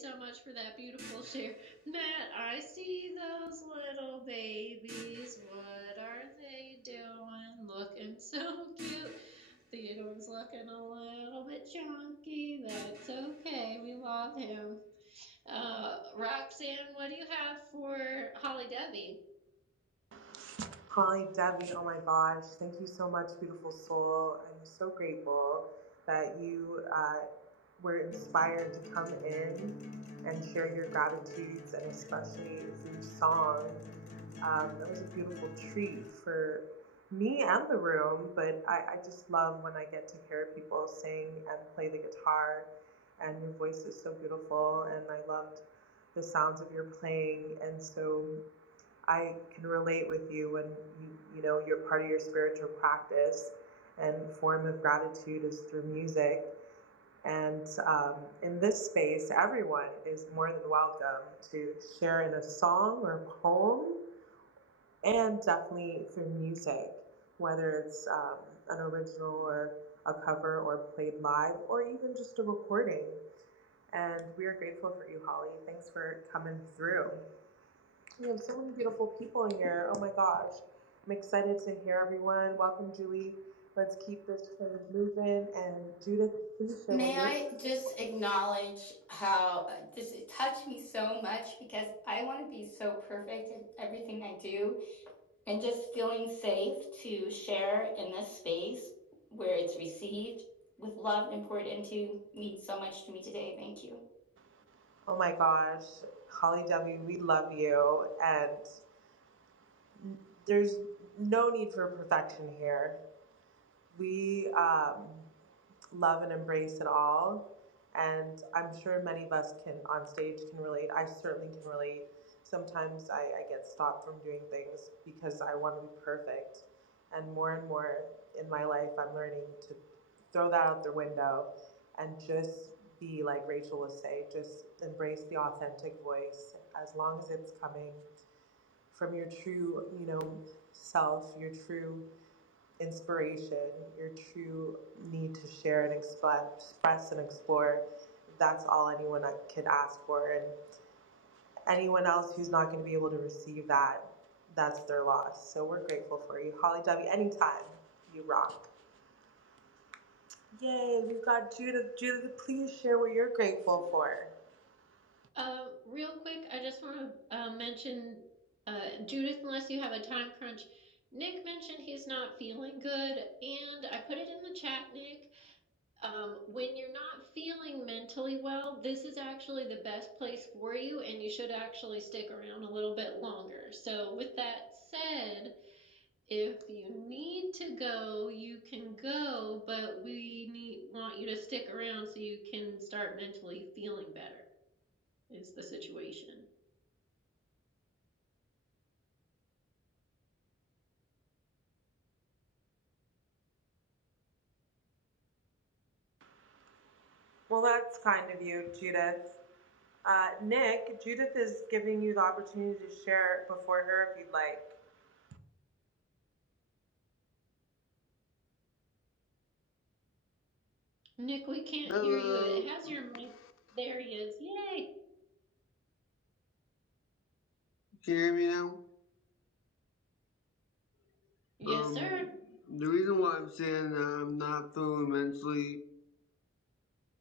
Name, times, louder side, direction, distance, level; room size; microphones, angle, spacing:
voice 1, 0.0-14.8 15.0-19.2 165.3-168.2 168.7-175.6 176.0-194.4 195.3-196.4 221.2-223.3 223.7-224.9 231.6-232.2, right 2 dB, 30° right, 0.7 m, -41 dB
sound 1, 1.0-3.0 4.9-6.9 8.8-11.0 12.7-14.7, right 1 dB, 50° right, 1.1 m, -54 dB
voice 2, 20.1-25.6 26.1-27.3 27.8-29.7 30.2-33.8 34.4-36.6 37.1-40.0 40.3-42.6 43.2-45.5 46.2-48.4 49.1-56.4 57.2-64.0 65.0-66.9 67.4-69.7 70.1-73.2 73.9-77.2 78.2-80.5 81.1-83.3 83.8-87.3 105.1-108.8 110.0-110.2 110.5-113.0 113.9-115.2 115.9-117.4 117.9-122.0 122.5-124.8 125.2-126.4 127.1-128.1 128.3-129.5 130.3-131.5 132.0-132.5 133.0-134.5 134.8-136.4 136.7-138.0 139.0-140.4 140.7-142.0 142.8-147.8 148.3-150.5 151.6-154.0 154.5-157.8 158.1-158.6 160.6-164.3 207.5-209.2 210.0-214.6, right 4 dB, 70° right, 0.4 m, -33 dB
sound 2, 28.1-36.1, left 2 dB, 40° left, 0.6 m, -48 dB
voice 3, 86.9-95.0 95.5-98.9 99.3-100.3 100.8-104.0, left 1 dB, 10° left, 0.9 m, -36 dB
voice 4, 221.9-222.9 228.0-228.8 231.6-232.2 232.7-235.8, left 5 dB, 85° left, 0.3 m, -32 dB
5.6 x 3.2 x 2.6 m
head